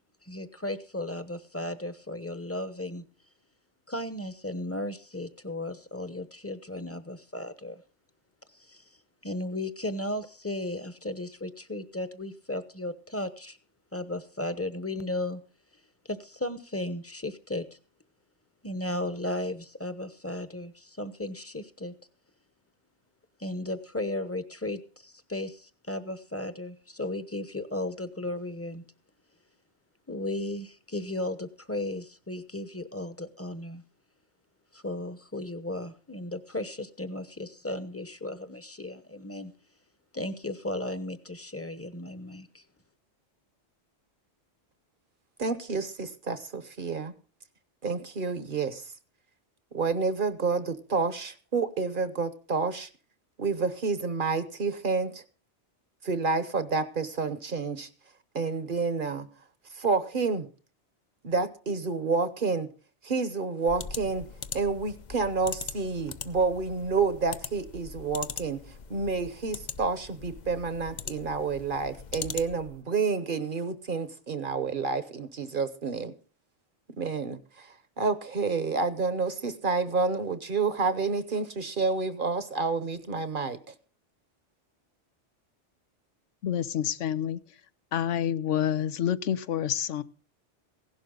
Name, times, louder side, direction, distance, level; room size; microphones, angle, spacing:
voice 1, 0.2-3.0 3.9-7.8 8.5-9.0 9.2-13.6 13.9-15.4 16.0-17.8 18.6-21.9 23.4-28.8 30.1-33.8 34.7-39.5 40.1-42.6, left 1 dB, 15° left, 0.9 m, -35 dB
voice 2, 45.4-47.1 47.8-49.0 49.7-52.9 53.4-55.2 56.0-57.9 58.3-60.5 61.2-62.7 63.0-64.3 64.5-76.1 77.0-83.7, right 4 dB, 50° right, 1.1 m, -29 dB
sound 1, 63.6-72.8, left 6 dB, 45° left, 0.7 m, -41 dB
voice 3, 86.4-87.4 87.9-90.0, left 10 dB, 85° left, 1.1 m, -28 dB
16.5 x 11.5 x 3.8 m
omnidirectional pair, 1.2 m